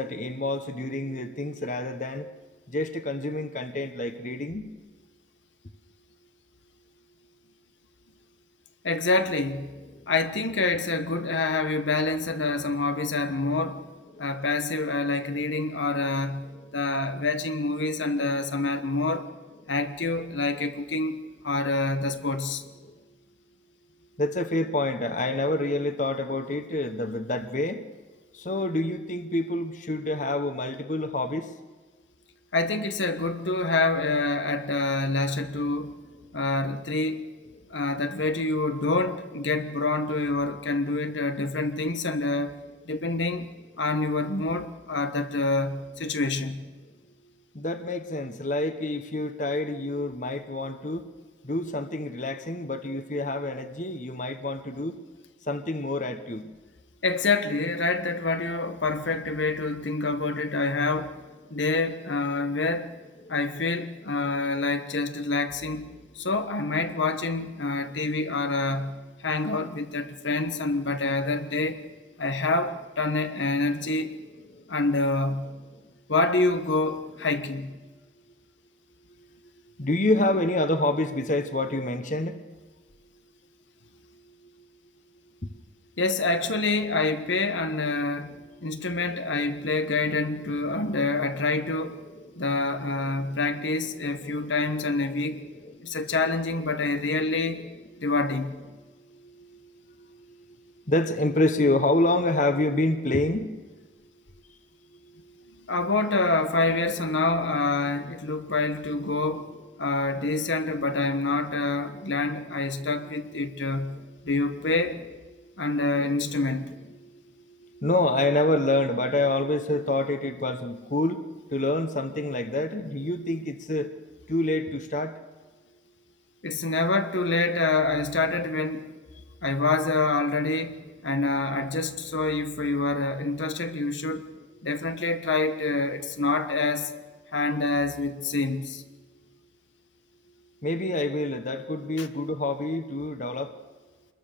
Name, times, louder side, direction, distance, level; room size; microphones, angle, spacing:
voice 1, 0.0-2.2 2.7-4.6 24.2-27.8 28.4-31.4 47.6-51.0 51.5-54.9 55.5-56.4 79.8-82.3 94.2-94.5 95.1-95.3 96.1-96.2 97.2-97.6 100.9-103.5 116.0-116.1 117.8-121.2 121.5-123.9 124.3-125.1 140.6-143.5, left 2 dB, 40° left, 1.1 m, -27 dB
voice 2, 8.8-9.7 10.1-13.8 14.2-16.5 16.7-19.3 19.7-22.6 32.5-36.0 36.3-37.2 37.7-42.5 42.9-43.5 43.8-46.6 57.0-61.1 61.5-62.9 63.3-65.9 66.1-69.0 69.2-71.8 72.2-74.1 74.7-75.5 76.1-77.7 86.0-88.4 88.6-92.0 92.4-95.4 95.8-97.6 98.0-98.5 105.7-109.5 109.8-114.0 114.2-115.0 115.6-116.6 126.4-128.9 129.4-130.8 131.0-134.3 134.6-136.9 137.3-138.8 142.0-142.1, left 3 dB, 90° left, 1.5 m, -26 dB
26.0 x 21.5 x 6.8 m
head